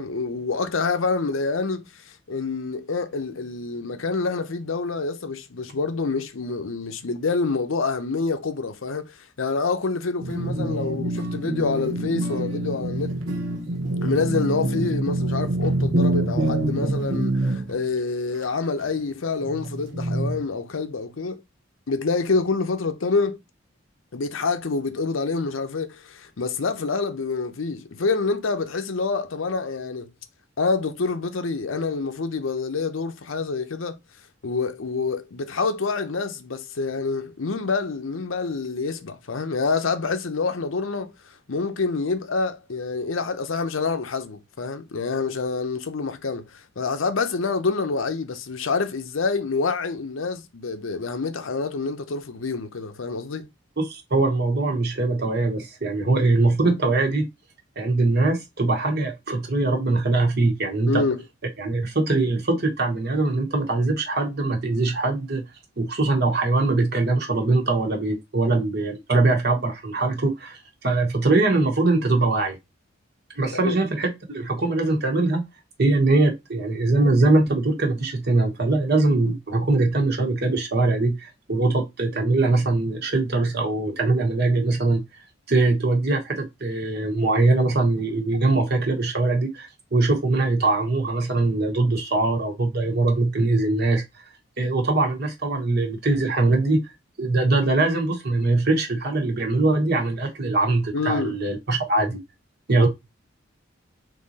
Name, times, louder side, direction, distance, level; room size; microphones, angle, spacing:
voice 1, 0.0-13.2 14.0-21.4 21.9-23.4 24.1-30.1 30.6-34.0 34.4-41.1 41.5-53.5 60.9-61.2 73.5-73.8 100.9-101.4 102.8-102.9, left 4 dB, 80° left, 0.7 m, -27 dB
sound 1, 10.2-17.8 18.8-19.0 19.4-20.4, right 2 dB, 80° right, 0.9 m, -26 dB
voice 2, 53.8-57.3 57.8-61.0 61.6-65.4 65.8-72.6 73.3-75.4 75.8-85.0 85.5-94.0 94.6-96.8 97.2-102.2 102.7-102.9, right 2 dB, 55° right, 1.2 m, -22 dB
3.8 x 2.8 x 4.0 m
head